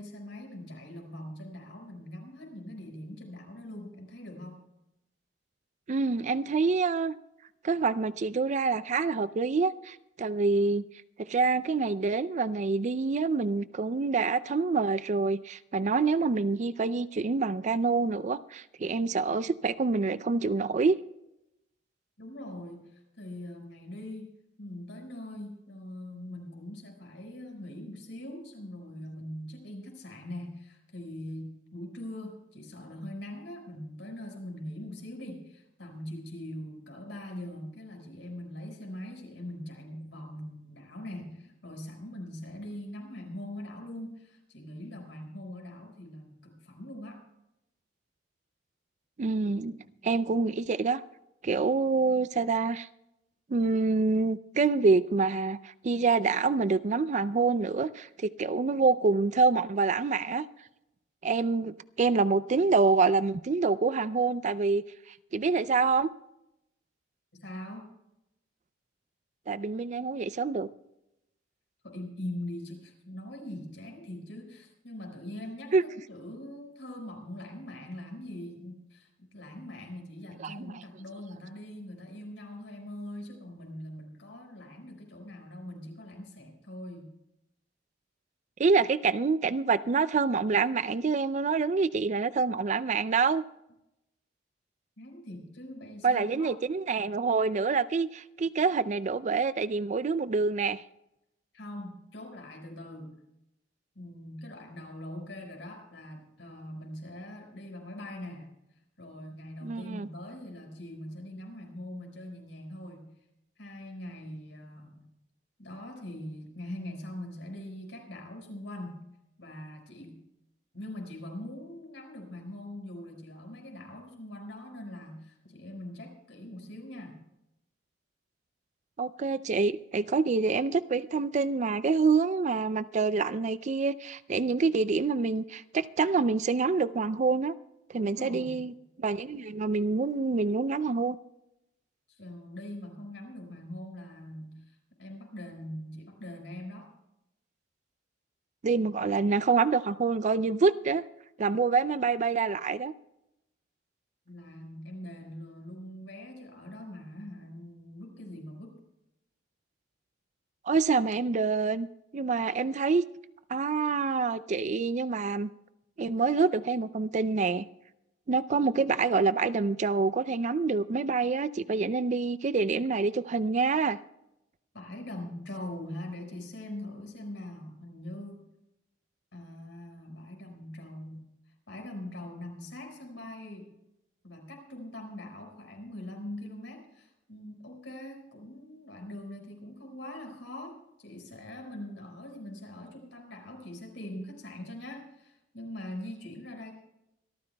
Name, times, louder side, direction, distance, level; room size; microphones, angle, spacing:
voice 1, 0.0-4.7 22.2-24.3 24.6-47.2 67.3-67.8 71.8-87.1 95.0-96.5 101.5-103.2 103.9-108.5 109.0-113.1 113.6-115.1 115.6-119.0 119.4-120.2 120.7-127.2 138.0-138.6 142.2-146.9 154.3-158.8 174.7-178.5 179.3-181.2 181.7-183.7 184.2-196.7, left 1 dB, 70° left, 5.0 m, -42 dB
voice 2, 5.9-7.1 7.6-10.8 11.2-21.0 49.2-49.8 50.0-51.0 51.4-52.9 53.5-60.4 61.2-64.8 65.3-66.1 69.5-70.7 75.7-75.8 80.4-80.7 88.6-93.4 96.0-100.8 109.6-110.1 129.0-137.5 137.9-138.7 139.0-141.2 148.6-151.0 151.4-152.9 160.7-161.9 162.1-163.0 163.5-165.5 166.0-167.7 168.3-174.0, right 4 dB, 40° right, 0.4 m, -26 dB
26.0 x 14.0 x 2.3 m
head